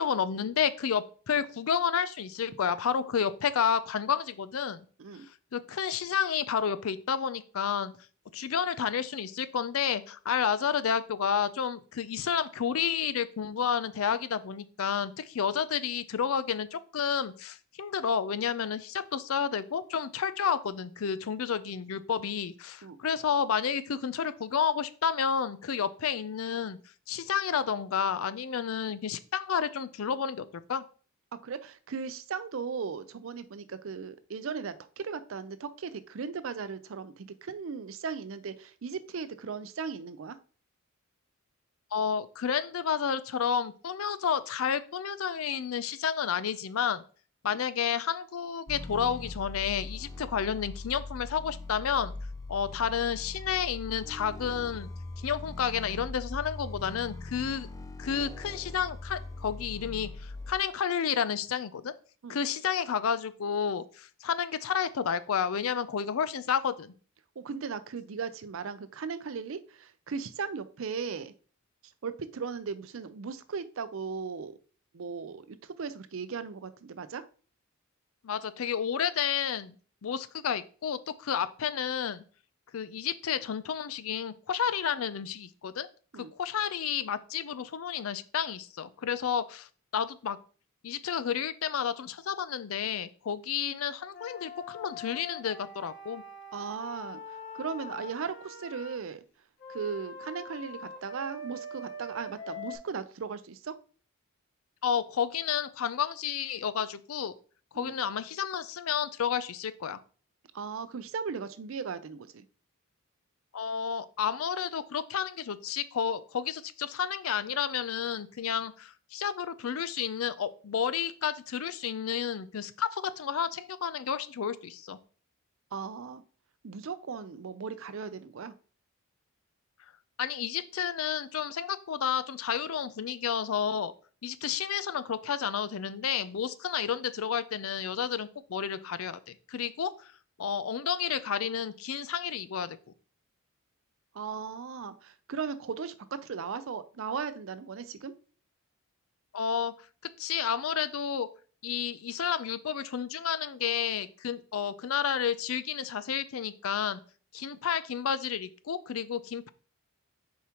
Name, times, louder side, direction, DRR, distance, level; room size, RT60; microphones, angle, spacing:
voice 1, 0.0-4.8 5.5-7.9 8.3-26.8 27.1-30.8 41.9-47.0 47.4-52.1 52.5-54.9 55.2-57.7 58.0-60.1 60.5-61.9 62.3-66.9 78.2-79.7 80.0-82.2 82.7-85.9 86.4-89.7 89.9-90.4 90.8-96.2 104.8-107.3 107.7-110.0 113.5-125.0 130.2-133.9 134.2-139.9 140.4-142.8 149.3-149.7 150.2-151.3 151.6-157.0 157.3-159.5, left 7 dB, 80° left, 14 dB, 0.5 m, -30 dB
voice 2, 31.4-40.4 47.5-47.6 62.2-62.4 67.4-71.3 72.0-74.6 74.9-77.2 86.1-86.3 96.5-97.2 97.5-99.2 99.7-103.8 107.7-107.9 110.5-112.4 125.7-126.2 126.6-128.5 144.1-148.1, right 5 dB, 70° right, 13 dB, 0.5 m, -37 dB
sound 1, 48.7-60.5, left 2 dB, 15° left, 0.4 m, -41 dB
Wind instrument woodwind instrument, 94.1-98.9 99.6-102.8, left 2 dB, 60° left, 2.0 m, -43 dB
7.0 x 4.7 x 2.9 m, 0.40 s
head